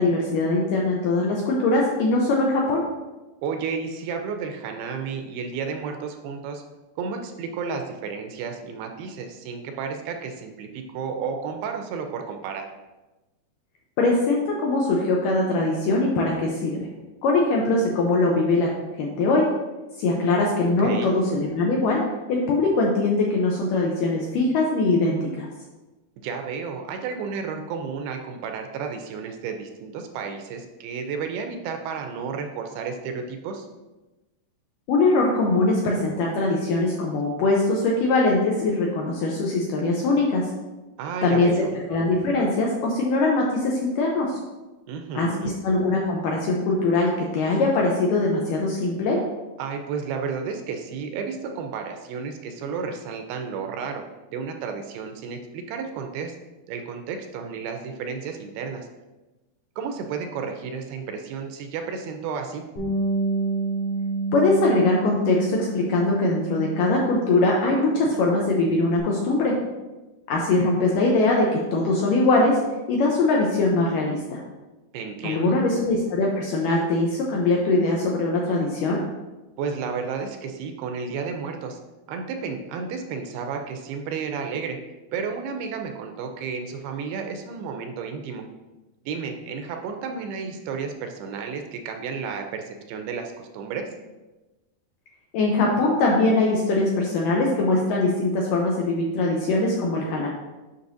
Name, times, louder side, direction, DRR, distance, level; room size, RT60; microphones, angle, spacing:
voice 1, 0.0-2.8 14.0-16.8 17.2-18.7 19.0-19.5 20.0-22.0 22.3-25.5 34.9-40.5 41.2-41.6 41.9-44.4 45.1-49.2 64.3-69.6 70.3-72.6 72.9-74.4 75.2-79.0 95.3-100.3, left 2 dB, 75° left, -1 dB, 2.0 m, -22 dB
voice 2, 3.4-6.6 7.0-12.7 20.8-21.1 26.2-33.7 41.0-41.7 44.9-45.6 49.6-54.0 54.3-56.3 56.7-58.9 59.8-62.6 74.9-75.6 79.6-81.8 82.1-84.8 85.1-88.4 89.1-93.8, right 5 dB, 80° right, 4 dB, 2.4 m, -32 dB
Bass guitar, 62.8-67.5 67.8-69.0, right 3 dB, 55° left, 3.2 m, -29 dB
8.3 x 6.0 x 2.6 m, 1.1 s
omnidirectional pair, 4.6 m